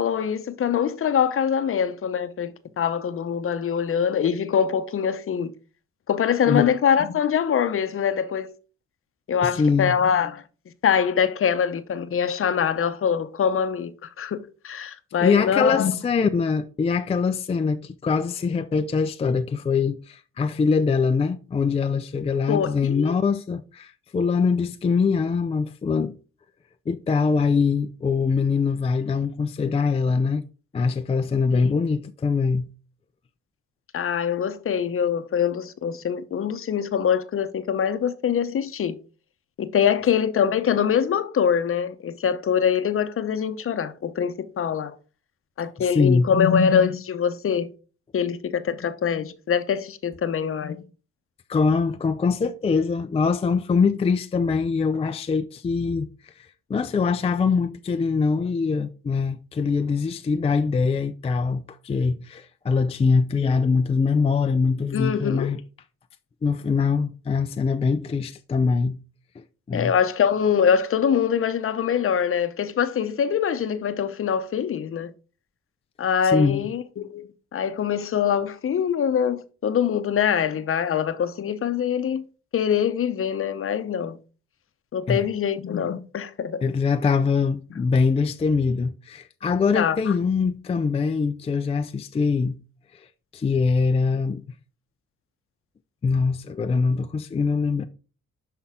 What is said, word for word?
falou isso pra não estragar o casamento, né, porque estava todo mundo ali olhando e ficou um pouquinho assim, ficou parecendo uma Uhum. declaração de amor mesmo, né, depois eu acho que pra Sim, ela se sair daquela ali, pra ninguém achar nada, ela falou: "Como amigo". e Mas aquela não, cena, e aquela cena que quase se repete a história, que foi a filha dela, né? Onde ela chega lá pô, dizendo, e nossa, fulano disse que me ama, fulano e tal. Aí o menino vai dar um conselho a ela, né? Acho aquela cena bem bonita também. ah, eu gostei, viu? Foi um dos, um filme- um dos filmes românticos assim que eu mais gostei de assistir. E tem aquele também que é do mesmo ator, né? Esse ator aí, ele gosta de fazer a gente chorar, o principal lá. Aquele Sim. Como Eu Era Antes de Você, que ele fica tetraplégico. Você deve ter assistido também, eu acho. Com, com, com certeza. Nossa, é um filme triste também, e eu achei que, nossa, eu achava muito que ele não ia, né, que ele ia desistir da ideia e tal, porque ela tinha criado muitas memórias, muito vínculo, Uhum. mas no final a cena é bem triste também, É, eu né? acho que é um. Eu acho que todo mundo imaginava melhor, né? Porque, tipo assim, você sempre imagina que vai ter um final feliz, né? Sim, Aí, aí começou lá o filme, né? Todo mundo, né? Ah, ele vai, ela vai conseguir fazer ele querer viver, né? Mas não, não teve é, jeito, não. ele já estava bem destemido. Agora Tá. tem um também que eu já assisti, que era, nossa, agora eu não tô conseguindo lembrar.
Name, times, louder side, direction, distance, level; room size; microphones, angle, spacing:
voice 1, 0.0-5.5 6.1-8.5 9.3-10.4 10.8-14.4 14.6-15.9 22.5-23.1 31.5-31.8 33.9-39.0 39.6-44.9 45.6-47.7 48.1-50.8 64.9-65.5 69.7-75.1 76.0-82.2 82.5-84.2 84.9-86.6 89.7-90.0, left 8 dB, 45° left, 0.7 m, -24 dB
voice 2, 9.4-9.9 15.2-26.2 26.9-30.4 30.7-32.7 45.8-46.3 51.5-65.6 66.4-69.0 69.4-69.9 76.3-76.7 85.1-85.3 86.6-92.5 92.9-93.1 93.3-94.4 96.0-97.8, left 5 dB, 20° left, 0.4 m, -23 dB
5.7 x 5.5 x 3.6 m
cardioid pair, 90°, 30 cm